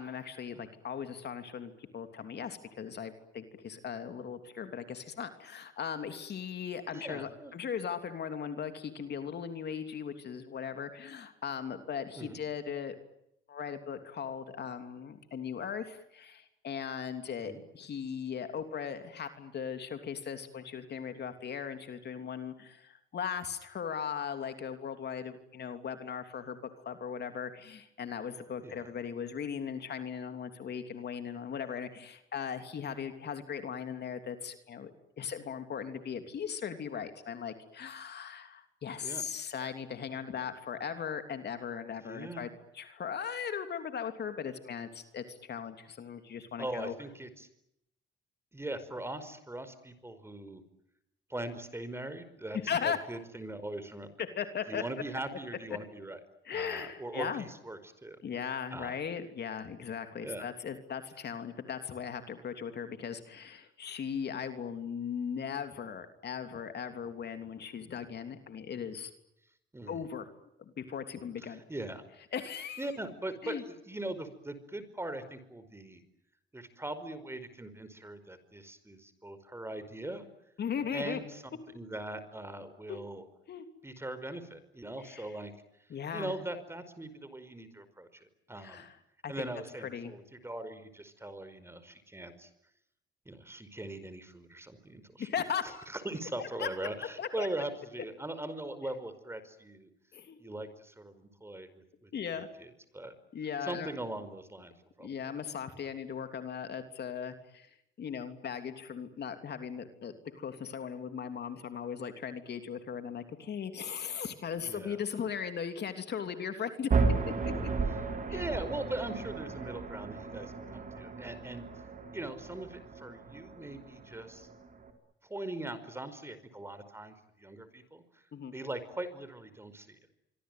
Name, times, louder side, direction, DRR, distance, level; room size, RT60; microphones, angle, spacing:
voice 1, 0.0-13.0 13.5-34.9 35.2-42.5 42.7-46.9 52.5-53.0 54.3-54.8 55.7-55.8 56.4-57.5 58.2-69.1 69.9-70.3 70.8-71.6 72.3-72.9 73.4-73.6 80.6-81.2 82.9-83.0 83.5-83.7 85.0-85.4 85.9-86.4 88.6-89.0 89.2-90.1 95.2-95.9 96.4-96.7 97.2-97.5 100.1-100.4 102.1-102.5 103.3-103.9 105.0-107.7 108.0-116.9 117.3-117.7 118.3-118.5 128.3-128.5, left 7 dB, 55° left, 8 dB, 3.1 m, -38 dB
voice 2, 6.9-7.5 12.2-12.4 17.5-17.6 28.6-28.9 39.0-39.2 42.0-42.4 46.6-47.5 48.5-50.6 51.3-52.6 52.8-54.1 54.7-56.2 56.5-58.2 58.7-59.0 60.2-60.5 69.7-70.0 71.4-72.0 72.8-73.6 73.8-76.0 76.5-80.2 80.9-81.4 81.7-83.2 83.8-85.5 86.1-88.8 89.3-92.5 93.2-95.3 95.6-99.9 100.4-103.1 103.6-104.7 105.0-105.1 114.6-115.0 118.3-121.7 122.1-124.5 125.2-128.2 128.5-130.0, right 1 dB, 10° right, 12 dB, 5.1 m, -41 dB
sound 1, 116.9-124.9, right 4 dB, 40° right, 4.9 m, -34 dB
25.5 x 25.0 x 9.4 m, 0.79 s
cardioid pair, 90°, 20 cm